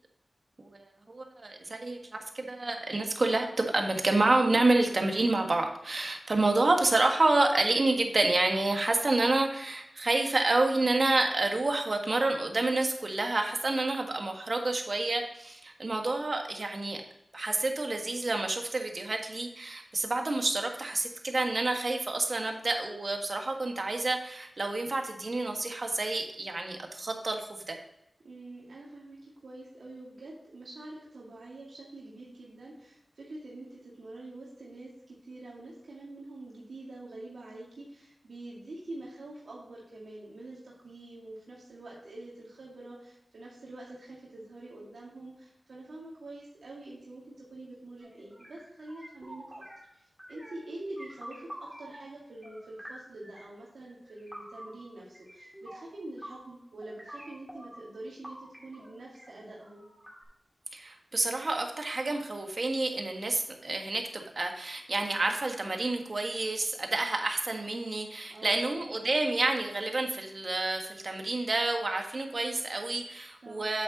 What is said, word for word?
وهو زي class كده الناس كلّها بتبقى متجمّعة وبنعمل تمرين مع بعض، فالموضوع بصراحة قالقني جدًا، يعني حاسة إن أنا خايفة أوي إن أنا أروح وأتمرّن قدّام الناس كلّها، حاسة إن أنا هابقى مُحرَجة شوية. الموضوع يعني حسّيته لذيذ لمّا شُفت فيديوهات ليه، بس بعد ما اشتركت حسّيت كده إن أنا خايفة أصلًا أبدأ، وبصراحة كنت عايزة لو ينفع تدّيني نصيحة إزاي يعني أتخطّى الخوف ده. إمم، أنا فاهماكِ كويس أوي، وبجد مشاعرِك طبيعية بشكل كبير جدًا، فكرة إن أنتِ تتمرّني وسط ناس كتيرة وناس كمان منهم جديدة وغريبة عليكِ، بيدّيكِ مخاوف أكبر كمان من التقييم، وفي نفس الوقت قلة الخبرة، في نفس الوقت تخافي تظهري قدّامهم، فأنا فاهمة كويس أوي أنتِ ممكن تكوني بتمُرّي بإيه، بس خلّيني أفهم منِّك أكتر، أنتِ إيه اللي بيخوّفِك أكتر حاجة في ال في الفصل ده أو مثلًا في التمرين نفسه؟ بتخافي من الحُكم والّا بتخافي إن أنتِ ما تقدريش إن أنتِ تكوني بنفس أدائهم؟ بصراحة أكتر حاجة مخوفاني إن الناس هناك تبقى يعني عارفة التمارين كويس، أدائها أحسن مني، لأنهم آه، قدام يعني غالبا في ال- في التمرين ده وعارفينه كويس قوي. فاهماكِ.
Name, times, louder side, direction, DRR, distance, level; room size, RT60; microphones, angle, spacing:
voice 1, 0.6-17.0 17.3-27.8 60.7-73.8, right 2 dB, 55° right, 3 dB, 1.5 m, -29 dB
voice 2, 28.2-49.6 49.9-50.0 50.3-59.9 68.3-68.8 73.4-73.7, right 2 dB, 85° right, -5 dB, 2.0 m, -45 dB
sound 1, 48.0-49.9 50.2-50.7 51.0-52.1 52.4-53.5 53.9-56.5 56.8-57.9 58.2-60.2, equal, 5° right, 2.7 m, -48 dB
8.6 x 7.9 x 2.9 m, 0.81 s
cardioid pair, 50°, 0 cm